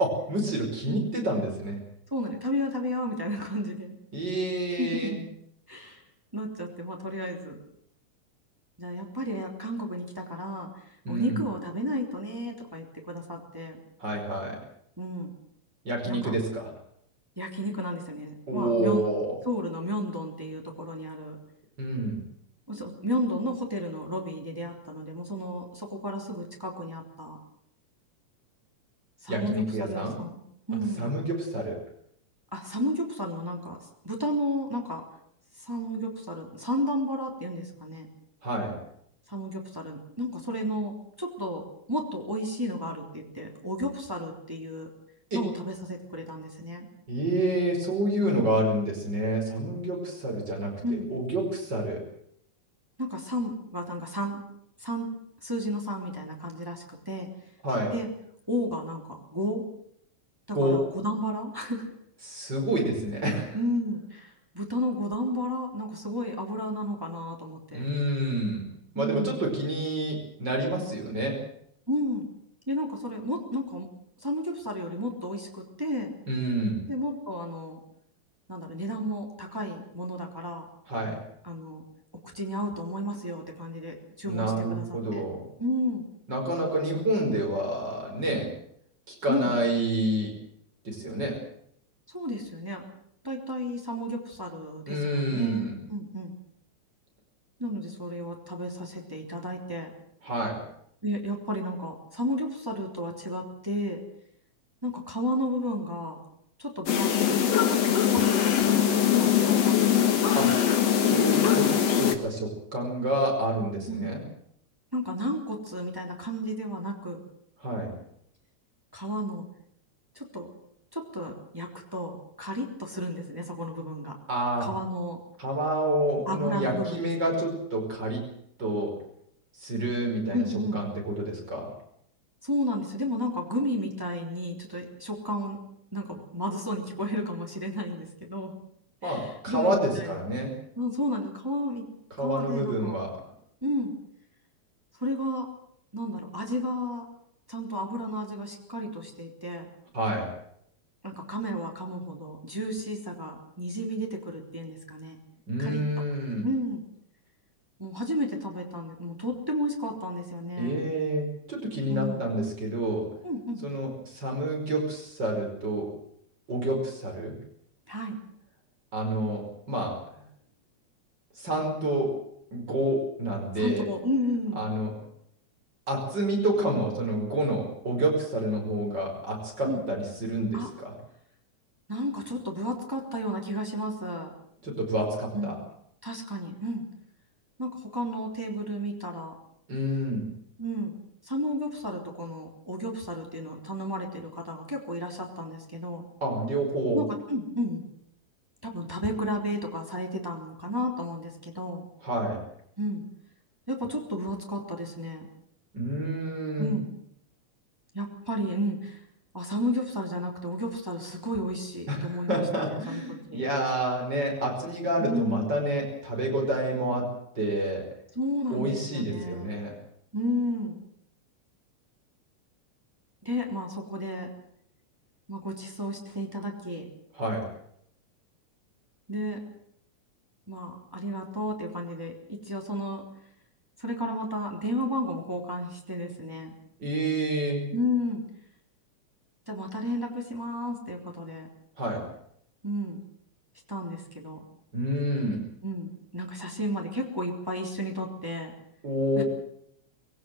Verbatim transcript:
あ、むしろ気に入ってたんですね。そうなんで、食べよう食べようみたいな感じで ええ。なっちゃって、まあとりあえず。じゃあやっぱり韓国に来たから、うんうお肉をん。食べないとねとか言ってくださって、はいはい。うん。焼肉でなんかすか？焼肉なんですよね。おまあ、ミョン、ソウお。ルのミョンドンっていうところにある、うん。そう、ミョンドンのホテルのロビーで出会ったので、もうその、そこからすぐ近くにあったサム焼肉ギョプサル屋さん。屋さん。うあ、サん。ムギョプサル。あ、サムギョプサルのなんか、豚のなんか、サムギョプサル、三段バラって言うんですかね。はサムギョプサル。なんかそれの、ちょっともっと美味しいのがあるって言って、オギョプサルっていうい。のを食べえ、させてくれたんですね。ええ、そういうのがあるんですね。サムギョプサルじゃなくて、うん。オギョプサル。なんかさんがなんかさん、さん、数字のさんみたいな感じらしくて、はで、O がなんかごだい。から五お、段バラすごいですうね。ん。豚の五段バラなんかすごい油なのかなと思っうて。ーん。まあでもちょっうん。と気になりますよね。うん。で、なんかそれ、も、なんか、サムギョプサルよりもっと美味しくって、うで、ん。もっとあの、なんだろう、値段も高いものだから、はあの、お口に合うと思いますよって感じで注い。文してくださなるほって。ど。うん。なかなか日本ではね、聞かなうん。いですよね。そうですよね。だいたいサムギョプサルうですもんね。ーん。うんうん。なのでそれを食べさせていただいて、はで、やっぱりなんかサムギョプサルとは違って、なんか皮の部分がちょっと豚肉に比べてコリコリしてる感じだったんですよ。い。あ、そういうコリッとした食感があるんですうん。ね。なんか軟骨みたいな感じではなく、は皮のちょっと、ちょっと焼くとカリッとするんですね、そこの部分が。い。皮あのあ、皮を、の油の部焼き目分ですね。がちょっとカリッとするみたいな食うんうん。感ってことですか？そうなんですよ。でもなんかグミみたいにちょっと食感なんかまずそうに聞こえるかもしれないんですけど、まあ、グミ皮ですかみたい。らね。うん、そうなんです。皮み、皮皮の部分でなんか、は。うん。それが、なんだろう、味が、ちゃんと油の味がしっかりとしていて、はなんか噛めば噛むほどジューシーさがにじみ出てくるっていうんですかね。い。うカリッと。ーん。うん。もう初めて食べたんで、もうとっても美味しかったんですよね。ええ、ちょっと気になったんでうん。すけど、うんうん。そのサムギョプサルとオギョプサル、はい。あの、まあ、さんとごなんさんとこ、うんで、うんうん。あの、厚みとかもそのごのオギョプサルの方が厚かったうん。りするんですあ、か？なんかちょっと分厚かったような気がします。ちょっと分厚かっうん。た。確かに。うん。なんか他のテーブル見たら、うん。うん。サムギョプサルとこのオギョプサルっていうのを頼まれてる方が結構いらっしゃったんですけど、あ、両なんか、う方。んうん。多分食べ比べとかされてたのかなと思うんですけど、はうん。やっぱちょっと分厚かったですね。い。うーん。うん。やっぱり、うん。あ、サムギョプサルじゃなくてオギョプサルすごい美味しいって思いましたね、そのい時。やーね、厚みがあるとまうん。たね、食べ応えもあって、そうなん美味ですよしいですよね。ね。うん。で、まあそこで、まあ、ご馳走していただき、はで、まあ、ありがとうっていう感じで、一応その、それからまた電話番号も交換してですね、い。うえん。じゃあまた連絡しますっていうことで、ー、はうん、したんですけど、い。うーん。うん。なんか写真まで結構いっぱい一緒に撮って、おー。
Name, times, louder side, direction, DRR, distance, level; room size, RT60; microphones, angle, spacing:
voice 1, 0.0-1.8 4.1-5.2 11.1-11.4 14.0-14.6 15.8-16.7 18.5-19.4 21.8-22.2 29.3-30.2 31.0-31.8 38.4-38.8 45.3-45.4 47.1-52.0 57.6-57.9 60.5-60.8 62.2-63.6 67.7-68.7 68.9-71.4 76.3-76.8 80.9-81.2 84.3-85.5 86.3-88.5 89.1-90.3 90.8-91.4 94.9-95.8 100.2-100.6 110.3-110.5 111.0-114.2 117.6-118.0 124.3-124.7 125.4-128.2 128.6-128.9 129.6-130.4 130.7-131.7 139.0-140.5 142.2-143.1 149.9-150.3 155.5-156.5 160.6-163.1 163.6-165.9 166.5-167.3 168.9-170.0 171.4-172.1 172.5-173.9 174.6-174.9 175.9-180.9 184.6-185.6 189.7-190.2 196.2-197.0 202.0-202.4 205.7-206.7 211.9-217.1 217.4-217.8 218.5-219.8 227.2-227.5 236.8-237.7 241.8-242.0 244.7-245.4 248.8-249.2, right 1 dB, 35° right, 1 dB, 5.9 m, -28 dB
voice 2, 2.1-4.0 4.8-5.2 5.7-6.0 6.3-7.6 8.8-13.8 15.0-15.3 16.0-16.3 17.4-19.0 19.4-21.4 22.7-27.4 29.2-30.4 30.7-31.1 32.5-33.8 34.0-35.0 35.6-38.1 39.3-44.9 45.3-46.9 48.2-48.5 50.8-51.1 53.0-54.4 54.8-55.1 55.4-57.3 57.9-58.1 58.5-59.7 60.5-61.9 63.5-67.9 68.9-69.4 71.9-72.3 72.7-73.9 74.2-76.1 76.9-77.8 78.5-80.7 81.0-81.2 81.4-81.8 82.3-85.2 85.6-86.1 89.3-89.5 92.1-92.9 93.2-96.3 97.6-99.9 101.0-104.0 104.8-106.2 106.6-108.8 109.1-110.1 113.9-114.1 114.9-117.2 118.9-119.4 120.1-120.5 120.9-124.2 124.6-125.2 126.3-127.5 130.3-130.8 132.4-135.7 135.9-138.6 139.0-140.4 140.8-141.9 142.2-143.0 143.6-143.9 145.0-145.5 145.9-147.1 147.5-149.7 151.0-155.2 155.6-155.8 156.4-156.8 157.8-160.9 161.9-162.2 163.2-163.6 167.9-168.2 173.6-174.6 179.6-179.8 180.5-180.7 181.9-184.3 185.3-185.6 186.0-186.8 187.6-189.4 190.6-191.0 191.2-196.0 196.9-197.8 198.6-201.8 202.8-203.0 203.7-205.3 206.6-206.9 207.9-209.0 209.3-213.5 215.0-215.5 218.1-219.6 220.1-220.8 223.2-224.3 225.3-226.9 229.1-229.4 230.5-233.1 233.8-236.5 237.7-238.2 239.5-241.5 242.6-243.0 243.7-244.4 245.6-248.5 249.1-249.2, equal, 5° right, 1 dB, 3.1 m, -32 dB
sound 1, 106.9-112.1, left 9 dB, 60° left, 2.6 m, -22 dB
21.5 x 17.0 x 7.9 m, 0.69 s
omnidirectional pair, 3.4 m